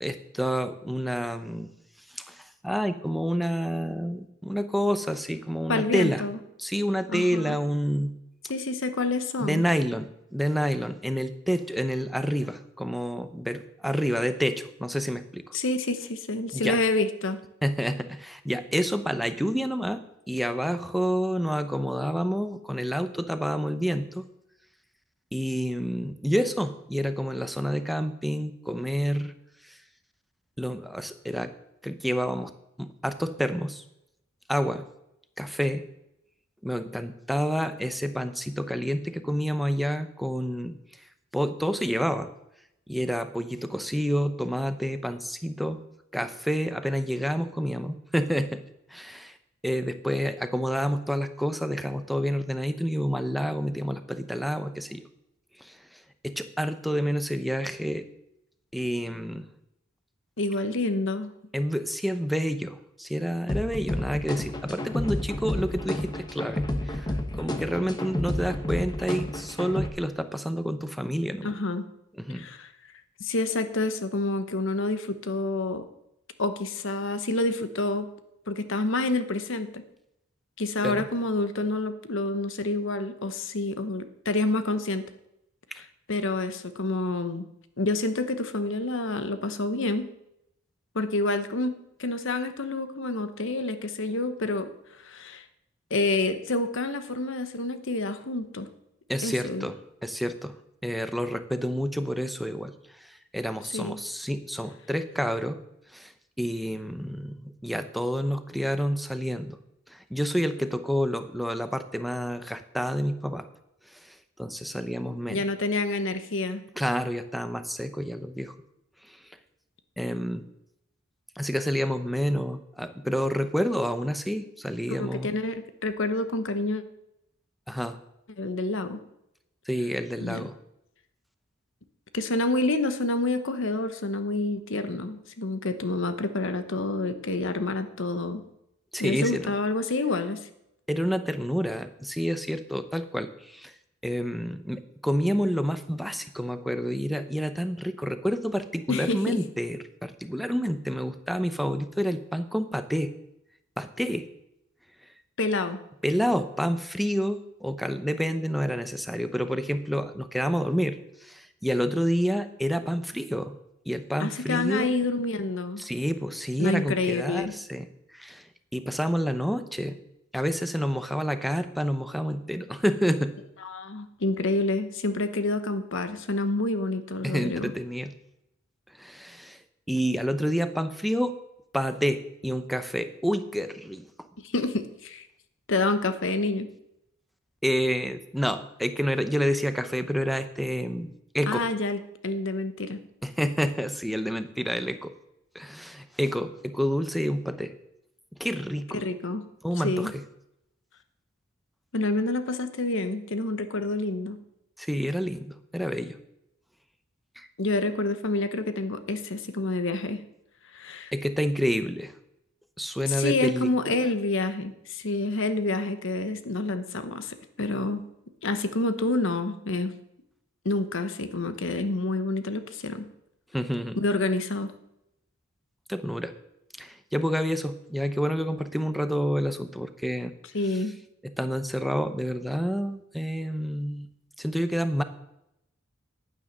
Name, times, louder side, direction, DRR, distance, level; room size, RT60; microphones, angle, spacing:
voice 1, 0.0-1.7 2.1-6.2 6.6-8.2 9.4-15.4 16.5-16.8 17.6-24.3 25.3-29.3 30.6-31.5 31.8-32.5 32.8-33.8 34.5-34.9 35.4-35.8 36.6-40.8 41.3-42.3 42.9-45.8 46.1-48.6 48.9-49.3 49.6-55.0 55.6-55.7 56.2-58.1 58.7-59.5 61.5-67.1 67.4-71.5 72.2-72.4 80.8-81.0 99.1-99.8 100.0-100.5 100.8-102.7 103.3-105.6 105.9-106.1 106.4-109.6 109.9-113.4 114.4-115.4 116.8-118.5 120.0-120.4 121.4-125.3 127.7-128.0 129.7-130.5 138.9-139.5 140.9-143.7 144.0-153.1 153.8-154.3 156.0-163.6 163.9-164.9 165.8-167.8 168.1-168.4 168.7-170.0 170.3-173.3 177.2-178.1 179.0-179.6 179.9-181.3 181.7-184.1 187.6-191.6 193.2-195.1 195.5-197.7 198.4-199.0 199.6-200.1 204.8-206.2 207.4-207.5 211.1-212.1 212.8-213.7 223.5-224.0 225.9-226.3 226.8-230.3 231.2-234.1 234.4-235.0, equal, ahead, 9 dB, 0.7 m, -28 dB
voice 2, 5.7-6.4 7.1-7.6 8.5-9.6 15.5-17.4 60.4-61.3 71.4-71.8 72.3-72.7 73.2-75.9 76.4-78.1 78.5-79.8 80.6-85.1 85.8-87.5 87.8-90.1 90.9-94.7 95.0-95.4 95.9-98.7 99.2-99.7 103.7-104.0 115.3-116.6 125.0-126.8 128.4-129.0 130.2-130.4 132.1-138.4 139.0-140.5 148.9-149.4 155.4-155.8 164.2-165.8 166.6-167.5 173.6-177.7 184.4-185.2 185.7-186.7 191.5-193.0 198.9-199.5 199.8-200.1 201.9-204.4 207.6-210.2 210.7-211.1 213.1-218.0 218.4-219.9 220.6-223.1 224.0-224.7 230.5-230.9, left 2 dB, 65° left, 10 dB, 1.0 m, -28 dB
sound 1, 63.5-69.9, left 1 dB, 20° left, 1.1 m, -30 dB
9.8 x 9.2 x 6.6 m, 0.82 s
head